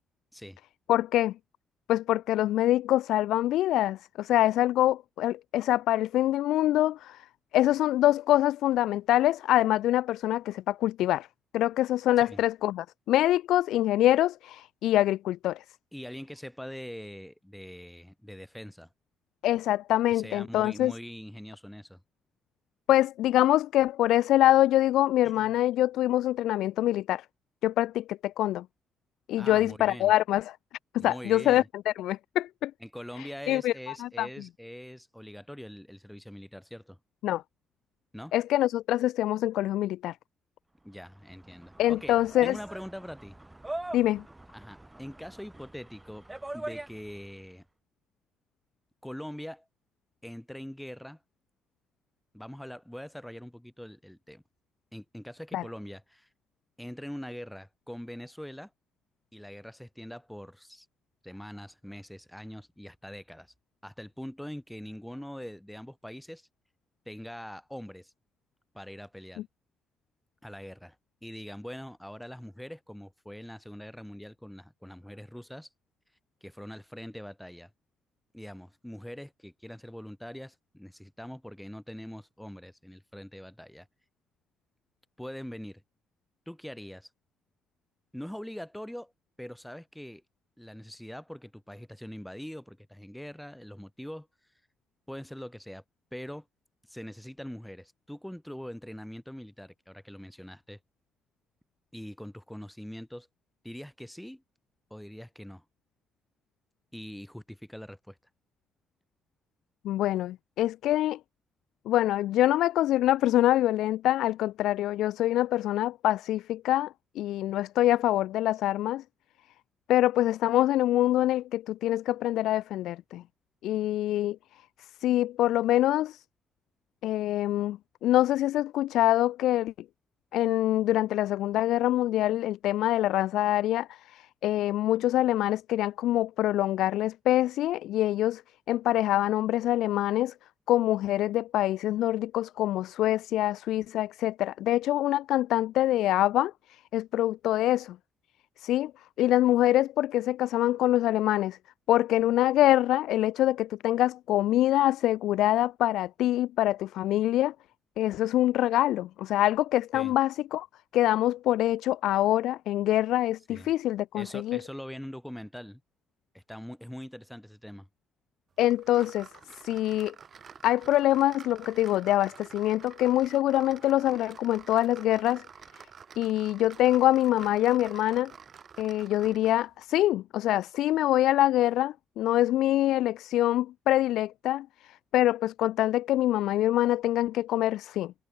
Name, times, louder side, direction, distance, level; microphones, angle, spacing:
voice 1, 0.9-1.3 1.9-7.2 7.5-11.3 11.5-15.6 19.4-20.9 22.9-27.2 27.6-28.6 29.3-30.5 30.9-32.7 33.2-34.3 37.2-37.4 38.3-40.2 41.8-42.6 43.9-44.2 55.5-55.6 109.8-111.2 111.9-119.0 119.9-123.2 123.6-124.4 125.0-126.2 127.0-129.7 130.3-138.4 138.7-140.3 140.7-148.0 148.6-148.9 149.2-151.6 151.9-157.5 158.0-160.7 160.9-164.6 168.6-170.1 170.6-175.4 176.2-178.3 178.8-188.1, left 14 dB, 85° left, 0.6 m, -25 dB
voice 2, 15.9-18.9 20.1-22.0 25.4-25.5 29.4-30.1 31.0-31.7 32.8-37.0 38.1-38.3 40.8-43.4 44.5-46.3 46.5-47.7 49.0-49.7 50.2-51.2 52.3-54.4 54.9-56.3 56.8-58.7 59.3-60.9 61.2-63.5 63.8-66.5 67.1-68.1 68.7-69.4 70.4-71.0 71.2-75.7 76.4-77.7 78.3-83.9 85.2-85.8 86.5-87.1 88.1-89.1 89.4-90.2 90.6-94.3 95.1-95.8 96.1-96.5 96.9-100.8 101.9-103.3 103.6-104.4 104.9-105.6 106.9-108.2 159.9-160.2 163.5-163.7 164.1-165.8 166.3-167.9, equal, 5° left, 1.8 m, -43 dB
sound 1, 41.0-47.4, right 2 dB, 10° right, 1.2 m, -42 dB
sound 2, 168.6-179.7, right 6 dB, 45° right, 6.5 m, -49 dB
cardioid pair, 90°, 0 cm